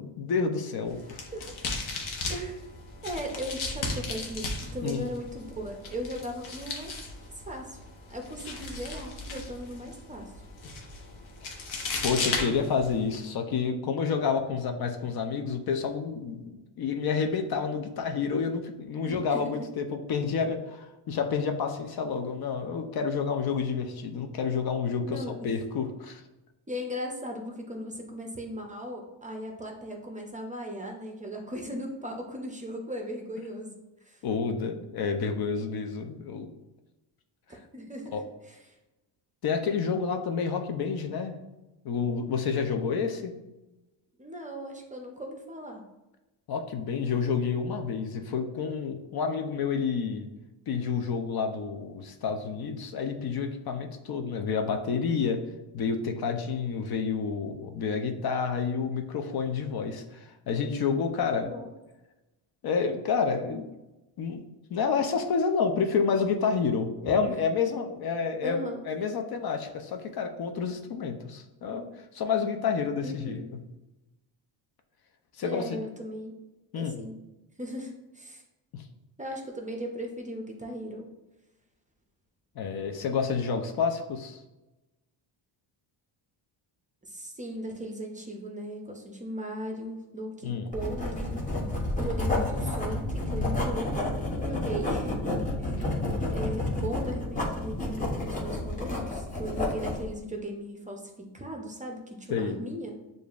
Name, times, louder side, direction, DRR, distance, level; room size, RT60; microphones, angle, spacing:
voice 1, 0.0-1.2 2.2-2.3 4.8-5.0 11.4-11.5 12.0-26.2 33.4-33.5 34.2-36.5 38.1-38.2 39.4-41.4 41.8-43.4 46.5-50.3 50.7-55.4 55.7-61.5 62.6-63.7 64.2-64.4 64.7-68.6 68.9-71.9 72.1-73.4 75.4-75.8 76.7-76.9 78.7-78.8 82.6-84.4 90.4-90.7 95.8-95.9 102.3-102.6, left 5 dB, 50° left, 5 dB, 0.6 m, -29 dB
sound 1, 0.8-13.2, left 3 dB, 85° left, 0.9 m, -36 dB
voice 2, 1.1-1.7 2.3-2.7 3.0-6.9 7.3-7.8 8.1-10.3 19.0-19.6 25.0-25.5 26.7-33.7 34.0-34.2 37.5-38.8 44.2-45.9 61.4-61.7 67.0-67.2 68.4-68.8 73.0-73.4 75.4-76.4 76.7-77.2 77.6-78.4 79.2-81.1 87.0-91.4 92.0-95.1 95.6-95.8 96.3-103.0, equal, 15° right, 2 dB, 0.6 m, -37 dB
Writing, 90.7-100.1, left 1 dB, 15° left, 0.9 m, -30 dB
6.6 x 2.6 x 2.4 m, 1.0 s
cardioid pair, 110°, 47 cm